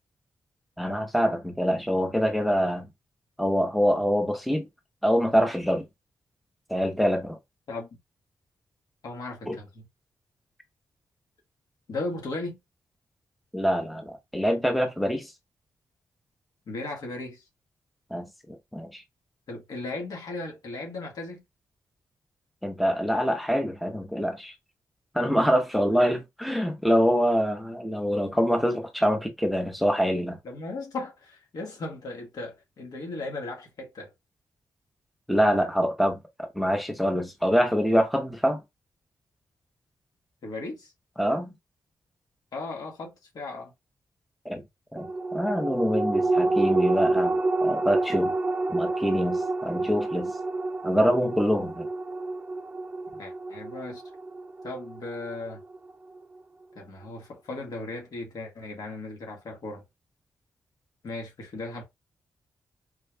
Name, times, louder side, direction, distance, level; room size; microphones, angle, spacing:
voice 1, 0.8-2.9 3.4-4.7 5.0-5.9 6.7-7.4 9.5-9.6 13.5-15.3 18.1-19.0 22.6-24.5 25.1-30.4 35.3-38.6 41.2-41.6 44.4-44.6 44.9-48.3 48.7-50.3 50.8-51.9, equal, ahead, 0.7 m, -25 dB
voice 2, 7.7-8.0 9.0-9.9 11.9-12.6 16.7-17.4 19.5-21.4 30.4-34.1 40.4-40.9 42.5-43.7 53.2-54.0 54.6-55.6 56.8-59.8 61.0-61.8, left 2 dB, 70° left, 1.7 m, -36 dB
sound 1, 45.0-55.8 56.2-56.3, right 2 dB, 20° right, 0.3 m, -28 dB
4.3 x 2.3 x 3.2 m
wide cardioid pair, 110°, 7 cm